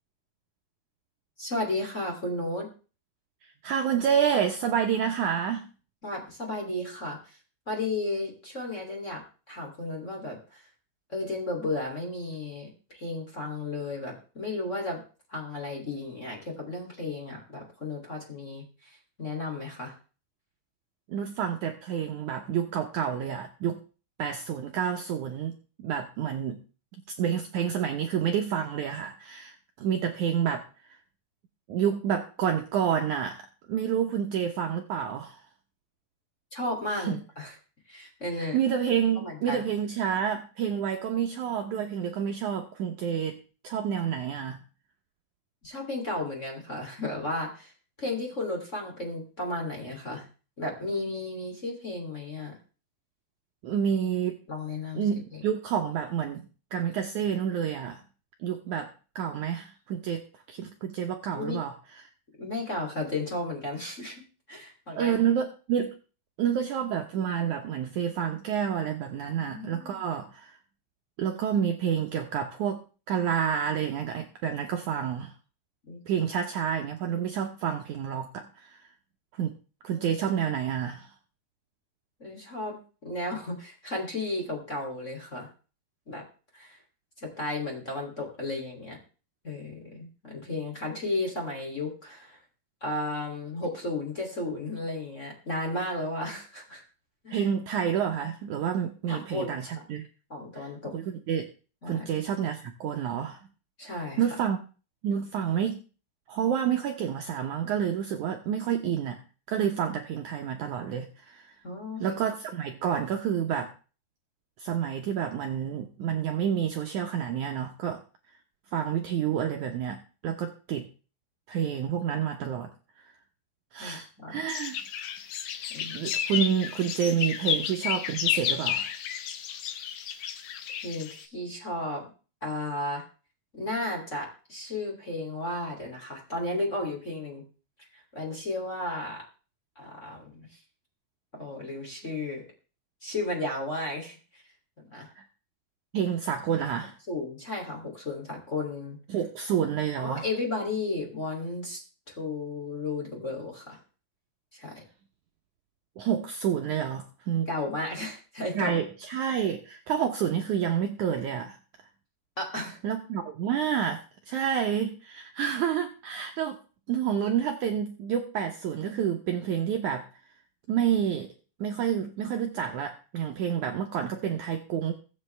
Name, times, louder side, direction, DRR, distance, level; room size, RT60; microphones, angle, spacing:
voice 1, 1.4-2.7 6.0-7.4 7.7-9.2 9.5-10.7 11.1-15.0 15.3-20.0 36.5-37.5 37.9-38.6 39.2-39.6 45.6-47.7 48.0-50.3 50.6-52.5 54.5-55.1 55.3-55.4 61.3-61.6 62.4-64.2 64.5-65.2 69.2-70.0 75.9-76.2 82.2-85.5 86.1-86.2 86.5-86.8 87.2-89.0 89.4-92.4 92.8-96.8 97.2-97.4 99.1-99.8 100.3-101.0 101.8-102.1 103.8-104.2 111.6-112.2 123.8-124.4 125.7-126.2 130.8-132.0 132.4-133.0 133.5-137.4 137.9-139.2 139.8-140.6 141.3-142.4 143.0-144.4 144.9-145.1 145.9-146.0 147.1-149.0 150.0-153.8 154.5-154.8 157.5-158.8 162.4-162.8, left 2 dB, 20° left, 1 dB, 2.5 m, -34 dB
voice 2, 3.4-5.7 21.1-23.8 24.2-26.6 27.1-30.6 31.7-35.4 36.9-37.2 38.5-43.4 43.6-44.6 53.6-54.4 54.9-58.0 58.4-58.9 59.1-61.7 65.0-65.9 66.4-70.6 71.2-72.8 73.1-75.3 76.1-78.8 79.3-79.5 79.8-81.1 97.3-100.0 100.6-101.5 101.8-103.4 104.2-104.6 105.0-105.8 106.3-109.2 109.5-111.5 112.0-113.7 114.6-118.0 118.7-120.9 121.5-122.7 123.0-123.1 123.7-124.8 125.6-125.7 125.9-128.9 145.2-145.3 145.9-147.0 149.1-150.2 156.0-157.5 158.5-161.6 162.8-166.6 166.9-170.1 170.7-171.3 171.6-174.9, right 8 dB, 85° right, 4 dB, 1.7 m, -29 dB
sound 1, 124.5-131.3, left 9 dB, 70° left, 2.2 m, -31 dB
22.0 x 7.9 x 3.4 m, 0.36 s
omnidirectional pair, 4.9 m